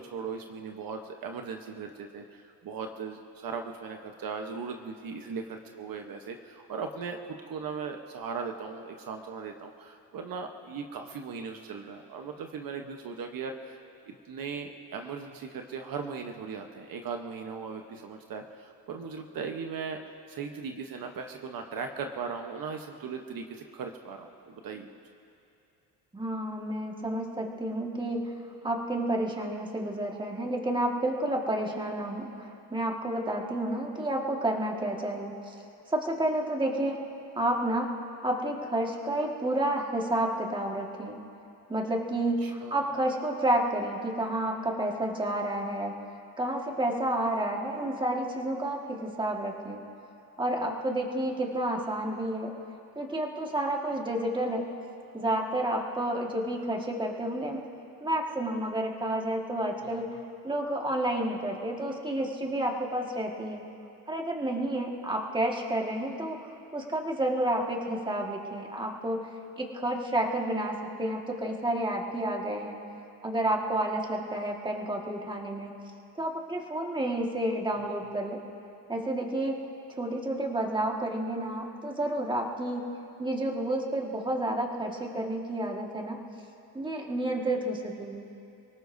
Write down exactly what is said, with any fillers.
छोड़ो इस महीने बहुत इमरजेंसी खर्चे थे, बहुत सारा कुछ मैंने खर्चा ज़रूरत भी थी इसलिए खर्च हो गए पैसे और अपने खुद को ना मैं सहारा देता हूँ, एक सांत्वना देता हूँ। वरना ये काफ़ी महीनों से चल रहा है और मतलब फिर मैंने एक दिन सोचा कि यार इतने इमरजेंसी खर्चे हर महीने थोड़ी आते हैं, एक आध महीना हुआ व्यक्ति समझता है। पर मुझे लगता है कि मैं सही तरीके से ना पैसे को ना ट्रैक कर पा रहा हूँ, ना ही संतुलित तरीके से खर्च पा रहा हूँ। तो बताइए मुझे? हाँ, मैं समझ सकती हूँ कि आप किन परेशानियों से गुज़र रहे हैं, लेकिन आप बिल्कुल अब परेशान ना हों। मैं आपको बताती हूँ ना कि आपको करना क्या चाहिए। सबसे पहले तो देखिए, आप ना अपने खर्च का एक पूरा हिसाब-किताब रखें। मतलब कि अच्छा, आप खर्च को ट्रैक करें कि कहाँ आपका पैसा जा रहा है, कहाँ से पैसा आ रहा है, इन सारी चीज़ों का आप एक हिसाब रखें। और अब तो देखिए ये कितना आसान भी है, क्योंकि अब तो सारा कुछ डिजिटल है। ज़्यादातर आप जो भी खर्चे करते होंगे, मैक्सिमम अगर कहा जाए तो आजकल हुँ, लोग ऑनलाइन ही करते हैं, तो उसकी हिस्ट्री भी आपके पास रहती है। और अगर नहीं है, आप कैश कर रहे हैं, तो उसका भी ज़रूर आप एक हिसाब लिखें। आप एक खर्च ट्रैकर बना सकते हैं, अब तो कई सारे ऐप भी आ गए हैं। अगर आपको आलस लगता है पेन कॉपी उठाने में, तो आप अपने फ़ोन में ही इसे डाउनलोड कर लें। ऐसे देखिए छोटे-छोटे बदलाव करेंगे ना आप, तो ज़रूर आपकी ये जो रोज़ पर बहुत ज़्यादा खर्चे करने की आदत है ना, ये नियंत्रित हो सकेगी।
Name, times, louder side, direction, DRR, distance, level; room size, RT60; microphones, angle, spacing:
voice 1, 0.0-13.8 14.1-24.9 42.4-42.8 59.8-59.9, right 5 dB, 55° right, 4 dB, 1.1 m, -38 dB
voice 2, 26.1-28.3 28.6-35.6 35.9-37.0 37.4-37.9 38.2-41.2 41.7-45.9 46.4-49.8 50.4-52.6 53.0-54.7 55.1-57.6 58.0-60.2 60.4-63.6 64.1-69.3 69.6-72.8 73.2-75.7 76.2-78.4 78.9-79.6 80.0-82.9 83.2-86.2 86.7-88.3, right 1 dB, 10° right, 0 dB, 1.7 m, -30 dB
29.0 x 18.0 x 2.7 m, 2.7 s
cardioid pair, 120°, 40 cm